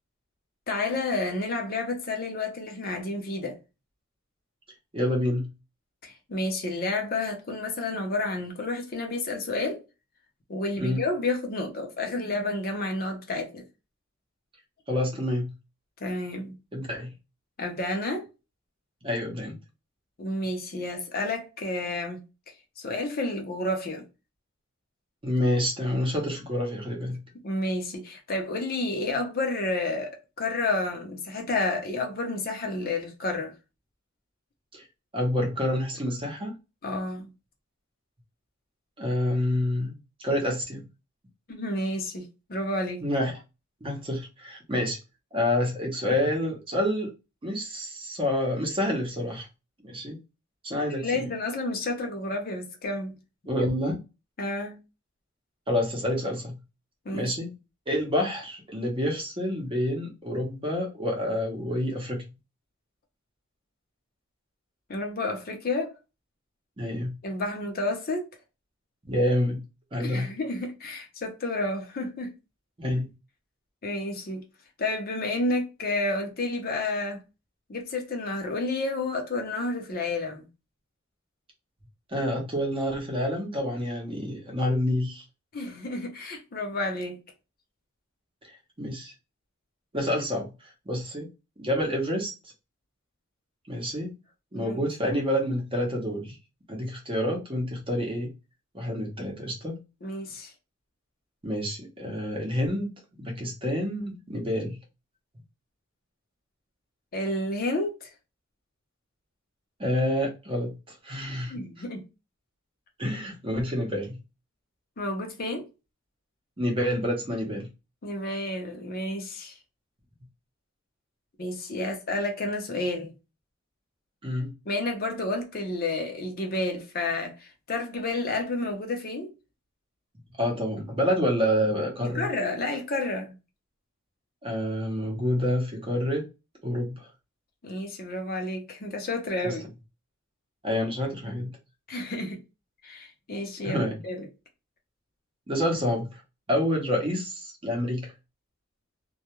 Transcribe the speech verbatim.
تعالى نلعب لعبة تسلي الوقت اللي احنا قاعدين فيه ده. يلا بينا. ماشي، اللعبة هتكون مثلا عبارة عن كل واحد فينا بيسأل سؤال، واللي مم. بيجاوب بياخد نقطة، وفي آخر اللعبة نجمع النقط بتاعتنا. خلاص تمام. تمام. ابدأ ايه. أبدأ أنا. ايوه ابدأ انت. ماشي، هسألك آه، سؤال في الجغرافيا. ماشي تمام، انا شاطر في الجغرافيا خلي بالك. ماشي، طيب قولي ايه أكبر آه، قارة مساحتها، ايه أكبر مساحة لل- للقارة؟ اكبر قارة من حيث المساحة. اه. أم... قارة اسيا. ماشي، برافو عليك. واحد واحد صفر. ماشي. آه، اسألك سؤال سؤال مش صع... مش سهل بصراحة. ماشي، عشان عايز اكسب ليش ده، يعني. أنا أصلا مش شاطرة جغرافيا، بس كمل. والله. اه. خلاص هسألك سؤال سهل. ماشي. ماشي. ايه البحر اللي بيفصل بين اوروبا و... آه، وافريقيا؟ أوروبا أفريقيا. ايوه. البحر المتوسط. جامد. واحد واحد. شطورة. ايوه. ماشي. طيب بما إنك آه، قلت لي بقى، جبت سيرة النهر، قولي ايه هو أطول نهر في العالم؟ آه، أطول نهر في العالم طبعا يعني نهر النيل. برافو عليك. ماشي. ده سؤال صعب. بصي، جبل إيفرست. ماشي. موجود في ماشي. أي بلد من التلاتة دول؟ أديك اختيارات وأنت اختاري إيه واحدة من التلاتة. قشطة. ماشي. ماشي. آه الهند، باكستان، نيبال. الهند. آه غلط. موجود في نيبال. موجود فين؟ نيبال، بلد اسمها نيبال. نيبال. ماشي. ماشي، أسألك أنا سؤال. مم. بما إنك برضو قلت ال- الجبال، فتعرف جبال الألب موجودة فين؟ اه طبعا، بلد ولا قارة؟ القارة، لا القارة. آه موجودة في قارة أوروبا. ماشي، برافو عليك. انت شاطر أوي. أصلا أيوة أنا شاطر في الحاجات دي. ماشي، يلا سألك. ده سؤال صعب. أول رئيس لأمريكا.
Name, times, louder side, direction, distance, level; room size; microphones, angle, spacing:
voice 1, 0.7-3.6 6.0-9.8 10.5-13.6 16.0-16.5 17.6-18.2 20.2-22.2 22.8-24.0 27.4-33.5 36.8-37.3 41.5-43.0 50.9-53.1 54.4-54.8 57.1-57.3 64.9-65.9 67.2-68.3 70.0-72.3 73.8-74.5 74.8-77.2 77.7-80.5 85.5-87.2 94.5-94.9 100.0-100.5 107.1-108.1 111.5-112.0 115.0-115.7 118.0-119.5 121.4-123.1 124.7-129.3 132.0-133.3 137.6-139.6 141.9-142.4 142.8-144.3, left 2 dB, 45° left, 0.6 m, -30 dB
voice 2, 4.9-5.5 10.8-11.0 14.9-15.5 16.7-17.1 19.0-19.6 25.2-27.2 34.7-34.8 35.1-36.6 39.0-40.9 43.0-43.4 43.8-45.0 45.3-47.1 47.4-49.5 49.8-50.2 50.6-51.3 53.5-54.0 55.7-56.6 57.1-57.5 57.9-62.2 66.8-67.2 69.0-69.6 69.9-70.3 72.8-73.1 82.1-85.2 88.8-89.1 89.9-90.5 90.9-91.3 91.6-92.3 93.7-94.1 94.5-96.4 96.7-98.3 98.7-99.8 101.4-104.8 109.8-111.6 113.0-114.2 116.6-117.7 124.2-124.5 130.4-132.3 134.4-136.3 136.6-137.1 139.4-139.6 140.6-141.5 143.6-144.0 145.5-146.2 146.5-148.1, left 1 dB, 25° right, 0.8 m, -28 dB
2.3 x 2.2 x 2.9 m
head